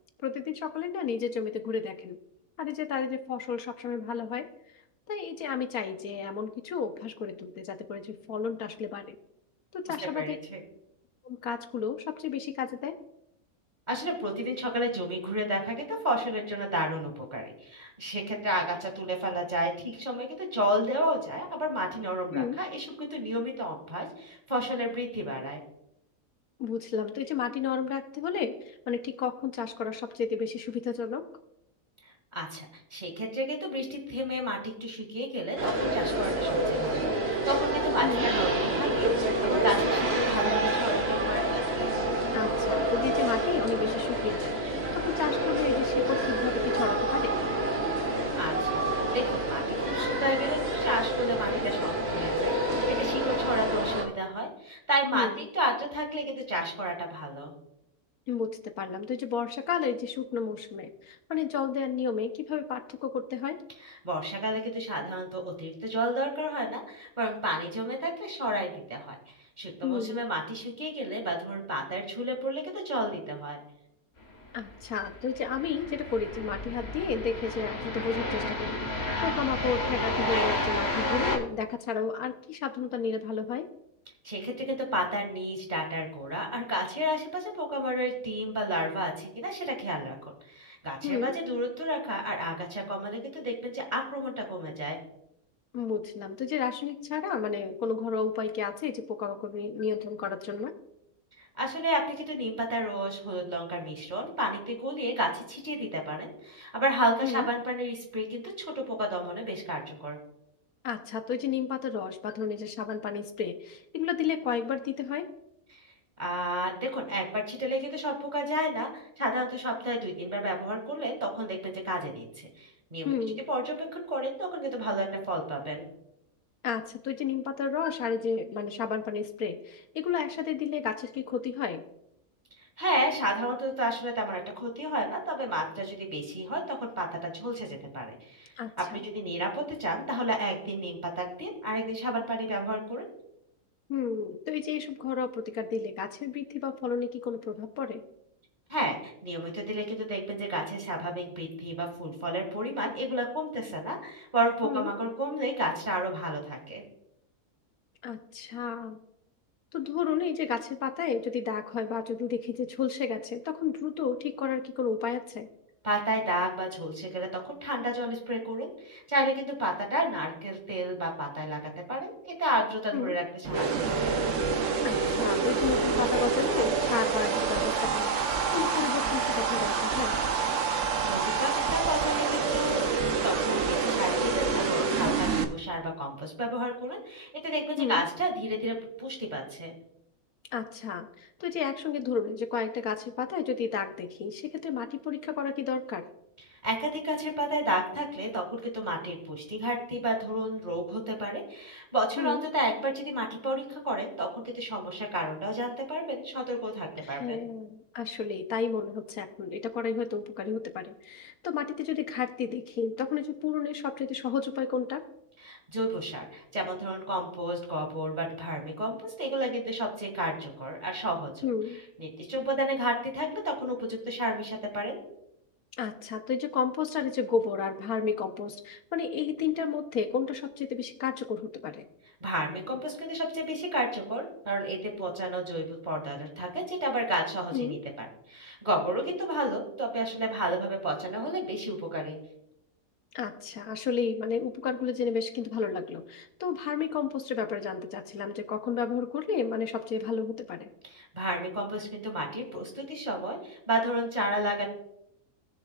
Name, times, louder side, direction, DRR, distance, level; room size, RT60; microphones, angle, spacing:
voice 1, 0.2-2.2 2.6-4.5 5.1-9.2 9.7-10.4 11.2-13.0 22.3-22.6 26.6-31.3 38.0-38.3 42.3-47.4 55.1-55.4 58.3-63.6 69.8-70.2 74.5-78.8 79.2-83.7 91.0-91.3 95.7-100.7 107.2-107.5 110.8-115.3 123.0-123.4 126.6-131.8 138.6-139.0 143.9-148.0 154.6-154.9 158.0-159.0 159.7-165.5 172.9-173.2 174.8-180.1 187.8-188.0 190.5-196.0 202.2-202.4 207.0-215.0 221.4-221.8 225.8-231.9 237.5-237.8 243.1-250.7, left 7 dB, 85° left, 7 dB, 1.4 m, -32 dB
voice 2, 10.1-10.6 13.9-25.6 32.1-41.5 48.3-57.5 63.8-73.6 84.2-90.2 90.5-95.0 101.4-110.2 116.2-122.2 122.6-123.1 123.5-125.9 132.8-138.5 138.9-143.1 148.7-156.8 165.8-171.6 171.9-174.2 180.7-182.9 183.2-189.7 196.5-207.5 215.4-221.5 222.0-225.0 232.2-242.2 250.9-254.7, right 1 dB, 30° right, 3 dB, 2.1 m, -31 dB
sound 1, 35.6-54.0, right 1 dB, 45° right, 1.7 m, -28 dB
sound 2, 74.7-81.4, left 1 dB, 45° left, 1.7 m, -31 dB
sound 3, 173.4-185.4, right 5 dB, 60° right, 1.1 m, -27 dB
19.0 x 7.0 x 2.4 m, 0.79 s
omnidirectional pair, 1.5 m